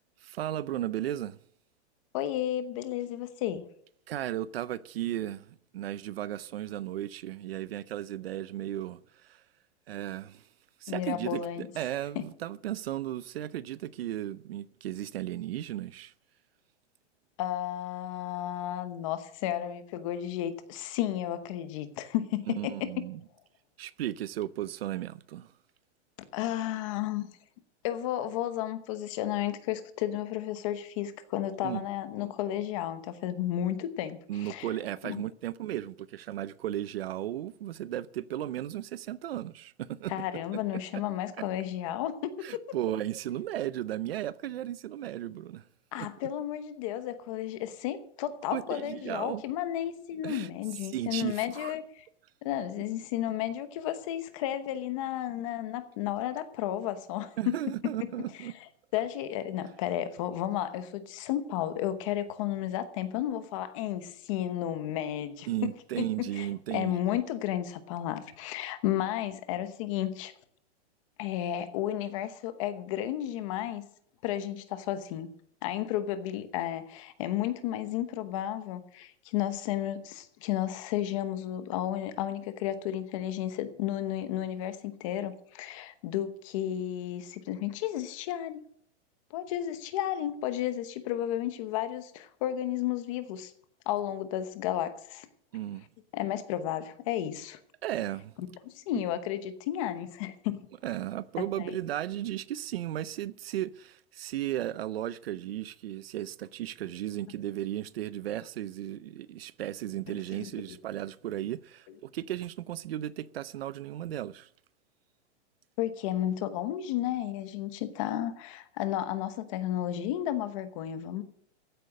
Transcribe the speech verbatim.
Fala, Bruna, beleza? Oiê, beleza, e você? Cara, eu tava aqui nas divagações da noite e aí vem aquelas ideias meio. Você acredita que. Mirabolantes. É, eu tava pensando, você acredita que, que existem alienígenas? Ah, nossa senhora, me pegou de jeito. Sim, eu acredito. Explique seu posicionamento. Ah, eu vou, vou usar um posicionamento que eu escutei do meu professor de física quando eu tava Hum, na- no colegial, então faz muito tempo. no cole... É, faz muito tempo mesmo, porque chamar de colegial você deve ter pelo menos uns sessenta anos. Caramba, não chama mais colegial? Pô, é ensino médio, da minha época já era ensino médio, Bruna. Ah, pelo amor de Deus, é colegial, é sem total colegial. Que Colegial maneira ensino médio? Ensino médio, científico. não, ensino médio é o que você escreve ali na, na, na, na hora da prova só. Você acha que- é, Não, pera aí, v- vamos lá. Eu sou de São Paulo. Eu quero economizar tempo. Eu não vou falar ensino médio. Entendi, É entendi. muito grande essa palavra. Mas era o seguinte: é, o universo é grande demais pra gente estar sozinho. A improbabil, é, é muito mais improvável que nós, semos, que nós sejamos o- a, uni- a única criatura inteligente no, no, no universo inteiro do que simplesmente existir alien. Pode existir alien, pode existir provavelmente vários organismos vivos ao longo das galáxias. Hum. É mais provável, é isso. É, Então, sim, eu acredito em aliens. É, a Mas, probabilidade diz que sim, mas se, se, se a a lógica diz que, se as estatísticas dizem que deveriam ter diversas e- espécies inteligentes espalhadas por aí, por que que a gente não conseguiu detectar sinal de nenhuma delas? porque é muito longe, né? E a gente tá. A, no- a nossa tecnologia ainda é uma vergonha, vamos.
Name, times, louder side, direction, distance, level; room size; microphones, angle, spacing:
voice 1, 0.2-1.4 4.1-9.4 9.9-10.5 10.8-16.1 22.5-23.2 23.8-25.5 31.6-31.8 34.3-40.1 40.5-41.0 41.4-41.5 42.4-45.6 46.0-46.1 48.5-49.4 50.2-50.5 50.8-51.8 57.4-58.5 65.5-66.9 95.5-95.8 97.8-98.3 100.8-114.5, right 12 dB, 55° right, 0.6 m, -35 dB
voice 2, 2.1-3.6 10.9-11.7 17.4-23.1 26.3-27.3 27.8-34.7 35.0-35.2 40.1-42.6 45.9-51.8 52.4-57.6 58.9-65.5 66.0-66.1 66.4-70.3 71.2-73.9 74.2-75.3 75.6-88.6 89.3-93.5 93.9-95.3 96.1-97.6 98.4-100.6 101.6-101.8 110.3-110.5 115.8-121.2, left 12 dB, 30° left, 1.0 m, -33 dB
14.5 x 8.9 x 6.4 m
supercardioid pair, 175°, 35 cm